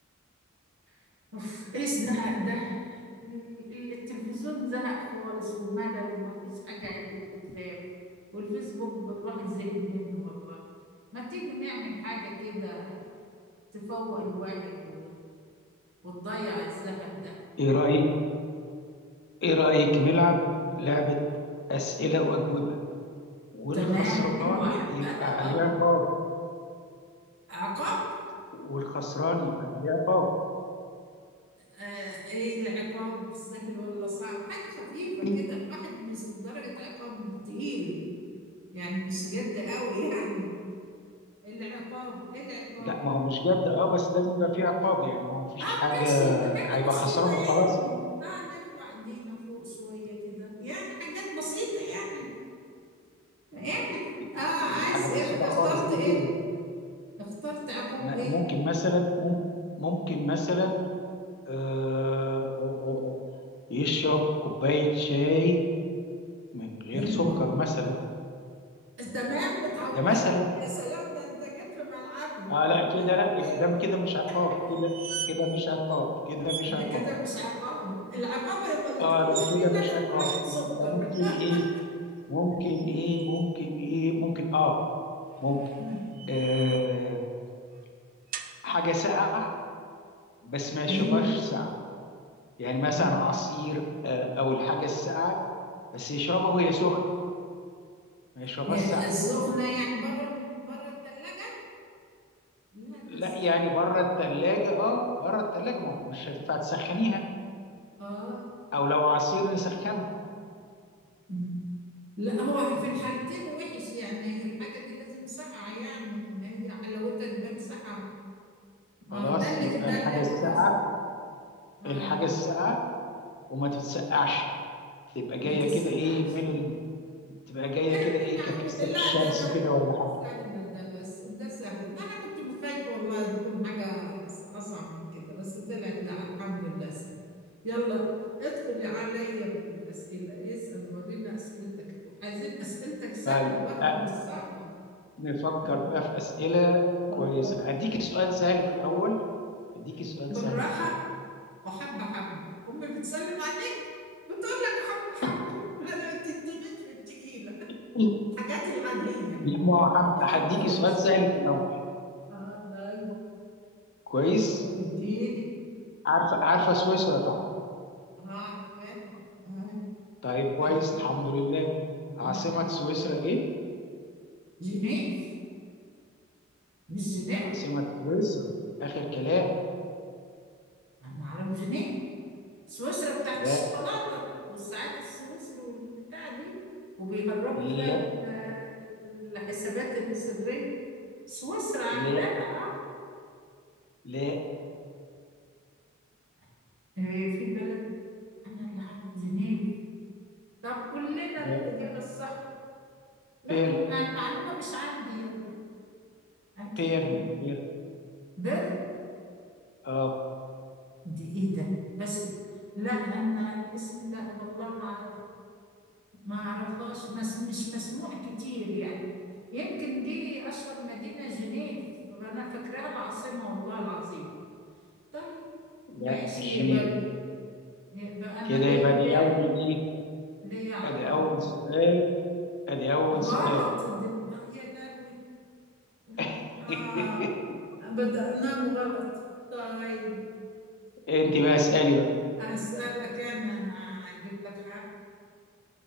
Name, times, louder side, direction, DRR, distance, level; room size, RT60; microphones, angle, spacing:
voice 1, 1.3-2.8 3.2-7.2 7.5-7.8 8.3-10.6 11.1-13.0 13.7-15.2 16.0-17.4 23.7-25.6 27.5-28.1 31.7-38.1 38.7-40.5 41.4-43.0 45.6-52.3 53.5-56.2 57.2-58.4 66.9-67.4 69.0-70.2 70.5-72.9 73.4-73.8 76.7-80.9 81.2-81.6 85.8-86.0 90.9-91.3 92.8-93.2 98.7-101.5 102.7-103.2 108.0-108.5 111.3-111.5 112.2-118.0 119.0-120.6 121.8-122.1 125.4-125.7 126.0-126.2 127.9-129.6 130.2-137.1 137.6-138.1 138.4-141.7 142.2-144.7 145.6-145.7 147.1-147.6 150.3-150.9 151.6-153.7 154.3-157.5 158.4-159.4 160.1-160.8 162.3-163.1 164.6-165.5 168.2-169.1 169.4-169.8 170.6-171.0 172.2-172.6 174.6-175.1 176.9-177.4 181.0-181.9 182.7-186.5 187.0-190.7 191.3-192.7 197.0-197.8 198.4-199.6 200.6-202.4 203.4-205.5 206.6-207.2 208.4-208.8 211.0-211.7 211.9-212.3 212.7-215.1 216.2-219.1 219.5-221.8 222.1-224.3 225.1-225.4 226.0-226.9 227.9-229.3 230.4-231.3 233.1-235.2 236.1-237.2 237.8-239.0 239.5-240.2 242.4-244.8, equal, 70° right, -4 dB, 1.5 m, -34 dB
voice 2, 17.6-18.1 19.4-20.4 20.8-21.2 21.7-22.7 23.5-24.7 24.9-26.1 28.5-30.3 35.2-35.4 42.8-47.7 54.7-55.1 55.4-56.3 58.0-59.4 59.8-60.8 61.5-63.2 63.7-65.6 66.5-68.0 69.9-70.5 72.5-74.9 75.2-77.0 79.0-81.6 82.3-84.8 85.4-85.6 86.3-87.2 88.6-89.5 90.4-91.7 92.6-95.4 95.9-97.0 98.4-99.0 103.1-107.3 108.7-110.1 119.1-120.7 121.8-122.8 123.5-124.5 125.1-126.7 127.5-130.1 143.3-143.6 143.8-144.0 145.2-146.8 147.1-149.2 149.7-150.9 155.2-155.3 157.7-158.2 159.4-161.6 164.1-164.7 166.0-167.4 170.2-171.7 172.2-173.4 177.6-178.4 178.8-179.5 183.4-183.6 187.6-188.0 191.9-192.2 194.0-194.4 201.4-201.6 203.5-203.8 206.8-207.6 209.8-210.1 225.9-226.8 228.5-229.8 230.8-232.1 232.7-233.6 236.2-236.4 236.7-237.3 241.1-242.1, left 2 dB, 60° left, 4 dB, 0.6 m, -27 dB
sound 1, 74.7-75.6 75.9-76.0 76.4-76.7 79.2-79.6 80.2-80.4 81.1-81.7 82.7-83.5 85.4-87.0 88.3-88.5, right 9 dB, 45° right, 0.3 m, -38 dB
7.3 x 3.9 x 3.9 m, 2.2 s
head